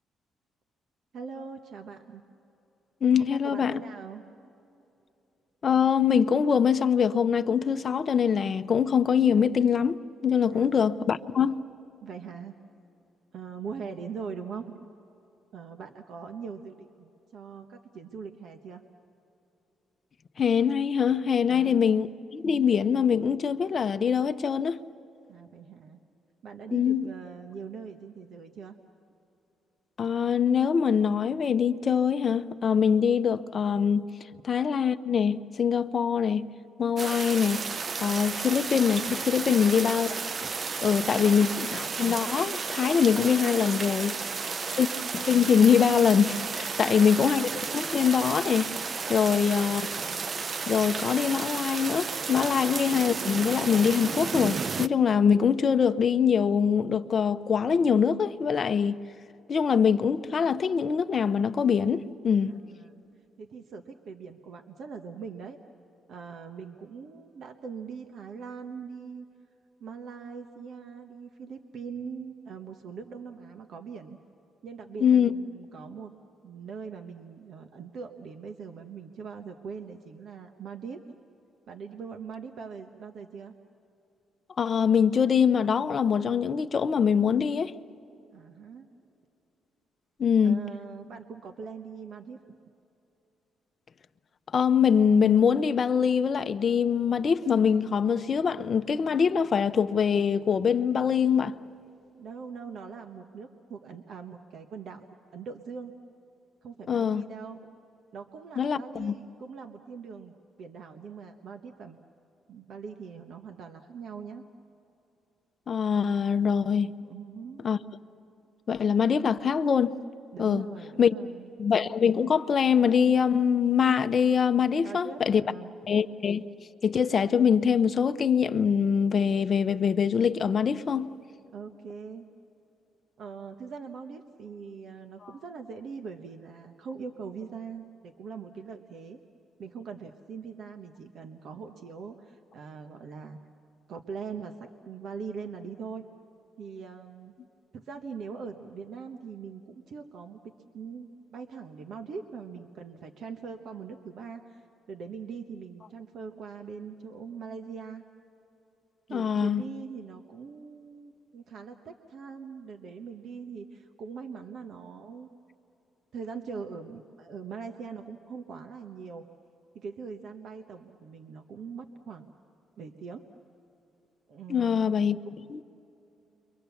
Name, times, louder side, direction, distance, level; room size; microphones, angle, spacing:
voice 1, 1.1-2.2 3.1-4.2 10.5-10.7 12.0-12.5 13.3-14.9 15.5-18.8 21.5-22.0 25.3-26.0 26.4-28.8 34.3-34.4 40.8-41.5 44.2-44.8 46.8-47.4 62.4-63.0 63.4-65.6 66.1-69.3 69.8-74.2 74.6-76.1 76.4-81.0 81.7-83.5 88.3-88.9 90.4-92.4 102.2-105.1 105.3-105.9 106.6-107.7 108.1-112.0 112.5-114.4 117.1-117.6 120.3-121.5 124.7-125.2 125.5-125.7 131.5-132.3 133.2-139.2 139.6-143.4 143.9-146.0 146.6-147.3 147.7-154.6 154.9-158.0 159.1-165.3 166.1-169.3 169.7-172.3 172.8-173.2 174.3-175.5, right 6 dB, 65° right, 1.1 m, -42 dB
voice 2, 3.0-3.7 5.6-11.6 20.4-24.8 26.7-27.1 30.0-34.1 34.4-36.5 36.8-37.6 38.0-40.1 40.8-44.2 44.8-44.9 45.1-49.9 50.7-59.0 59.5-62.5 75.0-75.3 84.6-87.7 90.2-90.6 94.5-101.5 106.9-107.2 108.6-109.1 115.7-116.9 117.6-117.8 118.7-119.9 120.4-120.7 121.0-121.1 121.6-125.4 125.9-126.4 126.8-131.1 159.1-159.6 174.5-175.2 175.5-175.6, left 7 dB, 45° left, 0.7 m, -23 dB
sound 1, 37.0-54.9, right 5 dB, 45° right, 0.6 m, -33 dB
29.5 x 24.0 x 7.1 m
cardioid pair, 90°, 0 cm